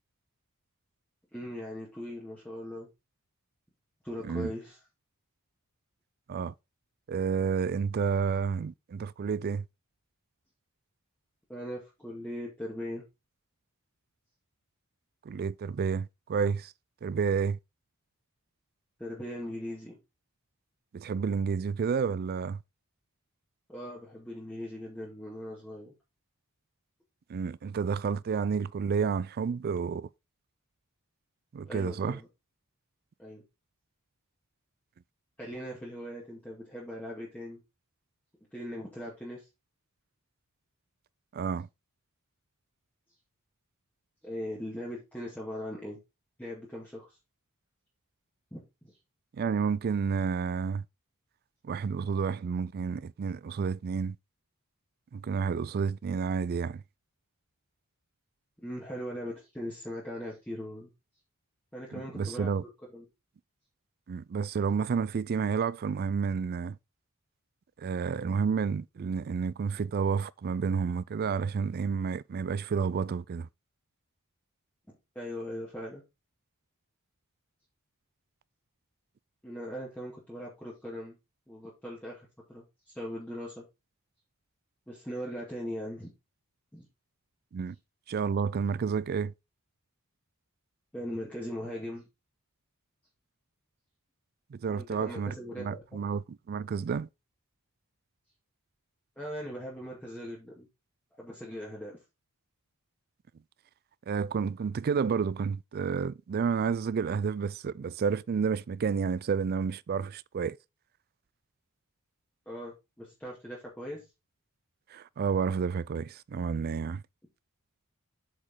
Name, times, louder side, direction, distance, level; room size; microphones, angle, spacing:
voice 1, 1.3-2.9 4.0-4.8 11.5-13.0 19.0-20.0 23.7-25.9 31.7-32.3 33.2-33.4 35.4-37.6 38.5-39.5 44.2-46.0 46.4-47.1 48.5-48.9 58.6-60.9 61.7-62.5 62.9-63.0 75.2-76.0 79.4-81.2 81.5-82.6 83.0-83.6 84.9-86.1 86.7-86.9 90.9-92.0 94.7-95.8 99.2-100.7 101.2-102.0 112.5-114.1, equal, 5° left, 2.1 m, -39 dB
voice 2, 7.1-9.6 15.3-16.7 17.0-17.6 20.9-22.6 27.3-30.1 31.5-32.2 41.3-41.7 49.3-50.8 51.6-54.2 55.1-56.8 61.9-62.6 64.1-66.8 67.8-73.5 87.5-87.8 88.1-89.3 94.5-97.1 104.1-110.6 114.9-117.0, right 6 dB, 45° right, 0.3 m, -30 dB
8.1 x 5.1 x 3.7 m
head